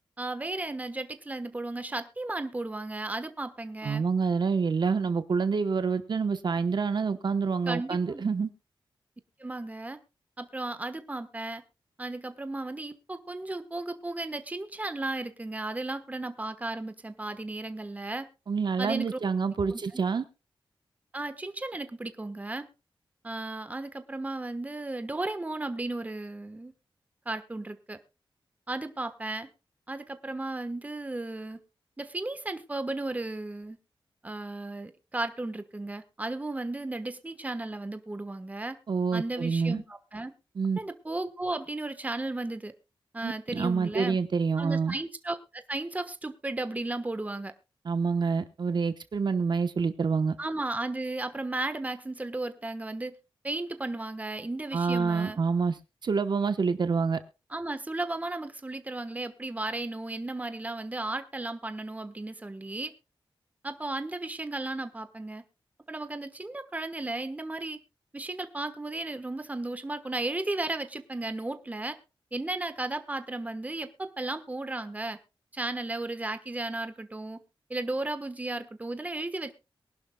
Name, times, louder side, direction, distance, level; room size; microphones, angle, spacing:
voice 1, 0.2-4.0 7.7-8.2 9.4-10.0 10.4-11.6 12.0-18.3 18.8-19.2 19.7-20.0 21.1-22.7 23.2-26.7 27.2-28.0 28.7-29.5 29.9-31.6 32.0-33.8 34.2-38.8 39.1-40.3 40.8-42.7 43.1-44.2 44.6-47.5 50.4-53.2 53.4-55.4 57.5-62.9 63.6-65.4 65.9-67.8 68.1-72.0 72.3-75.2 75.5-77.4 77.7-79.5, right 2 dB, 15° right, 1.2 m, -34 dB
voice 2, 3.8-8.5 18.5-20.2 38.9-39.8 40.5-40.8 43.2-44.9 47.8-50.4 54.7-57.2, right 5 dB, 55° right, 1.0 m, -27 dB
23.0 x 11.5 x 2.2 m
wide cardioid pair, 125°, 9 cm